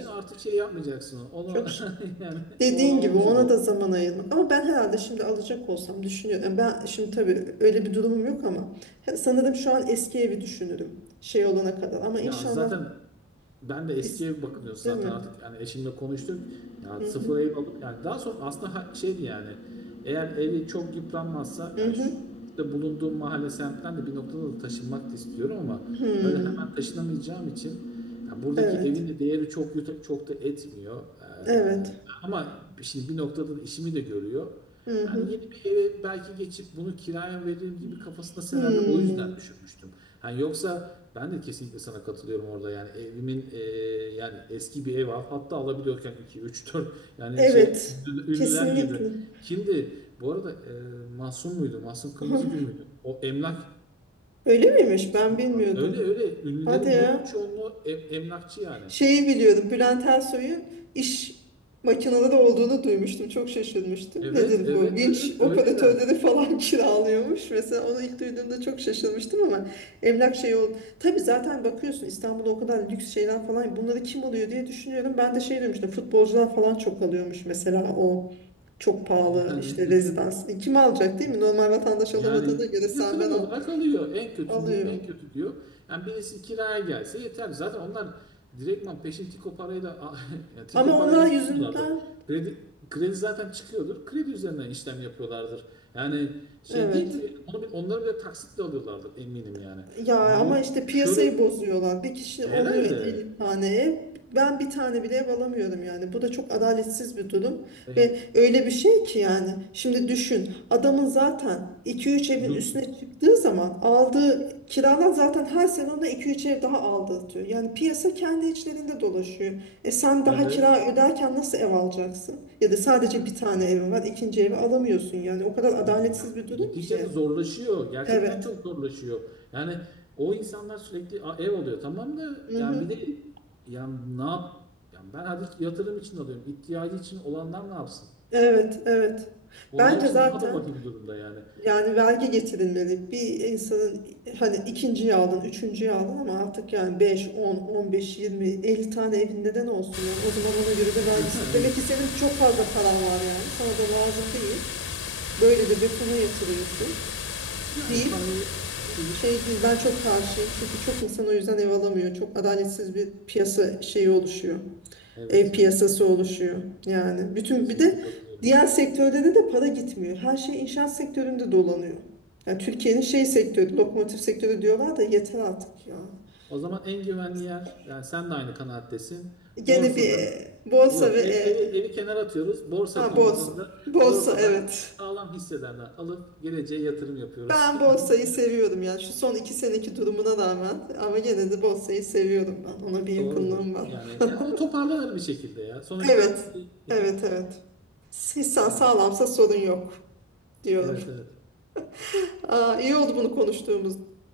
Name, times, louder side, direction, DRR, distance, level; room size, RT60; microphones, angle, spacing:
voice 1, 0.0-3.5 12.2-12.9 13.6-22.1 22.6-34.5 35.0-49.0 49.4-52.7 53.0-53.6 55.3-55.4 55.7-58.9 64.2-66.0 79.1-80.0 82.2-91.9 92.3-92.5 92.9-96.4 96.6-100.6 100.9-101.3 102.4-103.2 107.9-108.1 112.4-112.6 120.2-120.6 123.6-123.7 125.8-126.3 126.6-133.1 133.7-134.4 134.9-138.1 139.7-141.7 151.1-151.7 157.7-158.4 158.9-159.2 165.2-165.7 167.7-167.8 168.3-168.5 176.5-179.3 179.7-180.2 180.9-184.5 185.0-187.9 193.2-197.1 198.6-198.8 200.8-201.2, right 1 dB, 25° right, 5 dB, 2.0 m, -32 dB
voice 2, 2.6-8.7 9.1-10.9 11.2-12.7 14.0-14.1 14.5-15.2 17.0-17.3 21.8-22.1 26.0-26.6 28.6-28.9 31.4-31.9 34.9-35.3 37.8-37.9 38.5-39.3 47.4-47.7 48.4-49.1 52.2-52.6 54.5-56.0 56.7-57.2 58.9-60.6 60.9-61.3 61.8-70.7 71.0-78.2 78.8-83.4 84.5-85.0 90.7-92.0 96.7-97.0 99.9-104.0 104.3-107.6 108.0-112.6 113.2-119.5 119.8-127.1 128.1-128.4 132.5-132.9 138.3-139.2 139.5-140.6 141.6-144.0 144.3-154.6 155.4-156.9 157.8-158.1 158.8-159.0 159.2-164.6 165.3-168.0 168.4-172.0 172.5-175.6 175.9-176.2 179.6-180.4 180.7-181.5 183.0-183.6 183.9-184.9 187.5-193.9 194.2-194.4 196.0-196.3 196.9-197.4 198.2-199.8 200.6-201.0 201.7-204.0, right 1 dB, 60° right, 11 dB, 3.3 m, -23 dB
sound 1, 16.2-28.6, equal, 35° left, 4.2 m, -40 dB
sound 2, 149.9-161.0, left 6 dB, 85° left, 3.3 m, -33 dB
29.0 x 25.0 x 6.3 m, 0.67 s
head